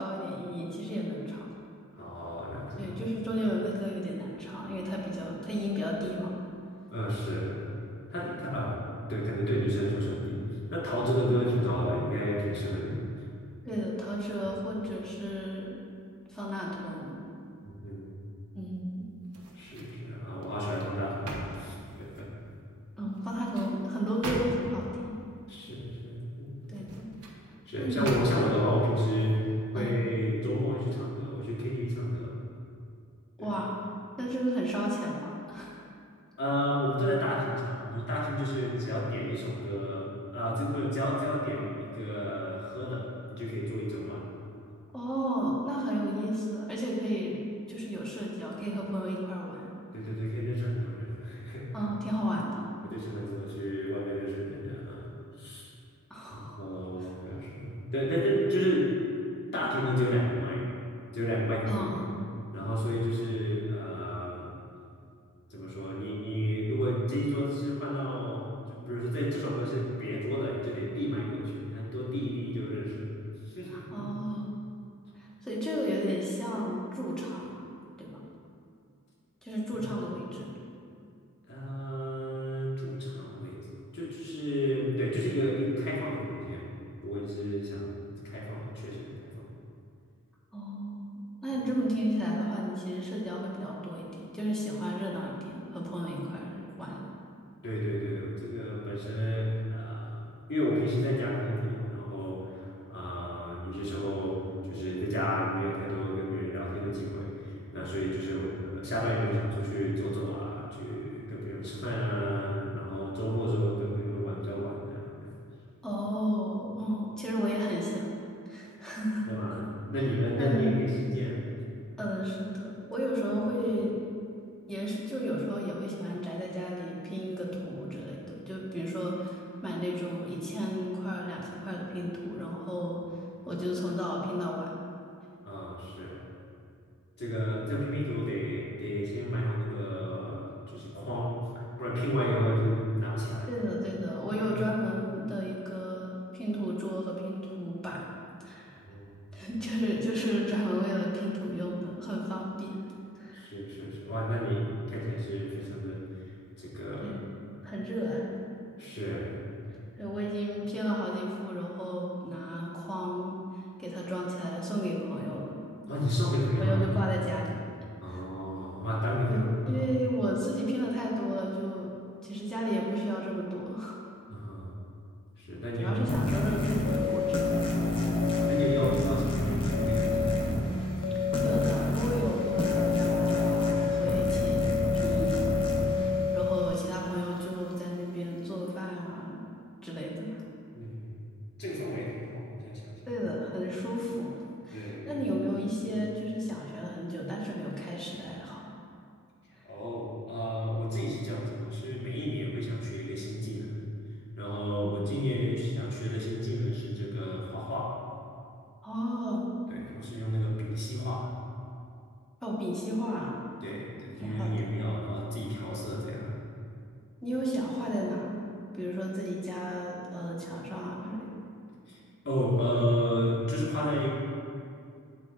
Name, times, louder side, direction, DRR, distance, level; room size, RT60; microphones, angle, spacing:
voice 1, 0.0-1.5 2.8-6.3 8.6-8.7 11.2-11.4 13.6-15.7 16.3-17.2 18.5-19.0 23.0-25.1 26.7-27.1 27.8-28.1 29.8-30.0 33.4-33.7 34.2-35.8 44.9-47.4 47.7-49.7 51.7-52.7 56.1-56.6 57.0-57.1 61.7-62.2 73.7-74.5 75.1-77.6 78.0-78.2 79.4-80.5 90.5-97.1 115.8-118.1 118.5-119.6 120.4-120.8 122.0-124.0 124.7-134.7 143.5-148.0 148.4-148.8 149.3-152.8 153.1-153.5 157.0-157.2 157.6-158.4 160.0-163.4 163.8-165.6 166.6-167.6 168.1-168.2 169.3-169.4 169.7-171.9 172.2-174.0 175.7-177.4 181.1-184.6 184.9-185.5 186.0-189.4 189.8-190.4 193.1-198.7 199.5-199.6 204.8-204.9 208.8-209.5 212.4-213.3 214.1-214.7 217.2-218.5 218.7-221.3, equal, 5° left, -6 dB, 1.3 m, -33 dB
voice 2, 1.9-2.9 6.9-7.8 8.1-13.0 17.6-18.1 19.5-22.3 25.5-26.6 27.7-32.3 33.4-33.5 36.4-44.2 49.9-51.7 52.8-55.1 55.4-55.7 56.3-58.9 59.5-60.7 61.1-61.8 62.5-64.5 65.5-73.2 73.4-74.1 79.7-79.9 81.5-83.6 83.9-86.7 87.0-89.5 97.6-115.3 119.3-121.5 135.4-136.2 137.2-143.5 144.4-144.5 148.8-149.1 153.3-156.1 156.6-157.2 158.8-159.5 165.9-166.9 168.0-169.8 174.3-174.7 175.4-176.0 178.5-180.6 185.9-186.3 190.7-191.2 191.6-193.0 194.7-195.1 199.6-203.8 204.4-208.0 209.7-211.3 213.6-216.4 221.9-222.0 222.2-224.1, equal, 50° left, -5 dB, 1.6 m, -32 dB
sound 1, 19.3-20.0 20.4-22.4 23.1-24.9 26.6-27.4 28.0-28.6 29.1-29.3, right 1 dB, 85° right, 1.0 m, -40 dB
sound 2, 176.1-187.3, left 1 dB, 25° left, 0.8 m, -30 dB
sound 3, 176.8-177.6 178.2-179.0 179.7-180.4 181.0-181.7 182.4-186.7, left 7 dB, 70° left, 0.5 m, -30 dB
8.4 x 8.0 x 2.5 m, 2.3 s
head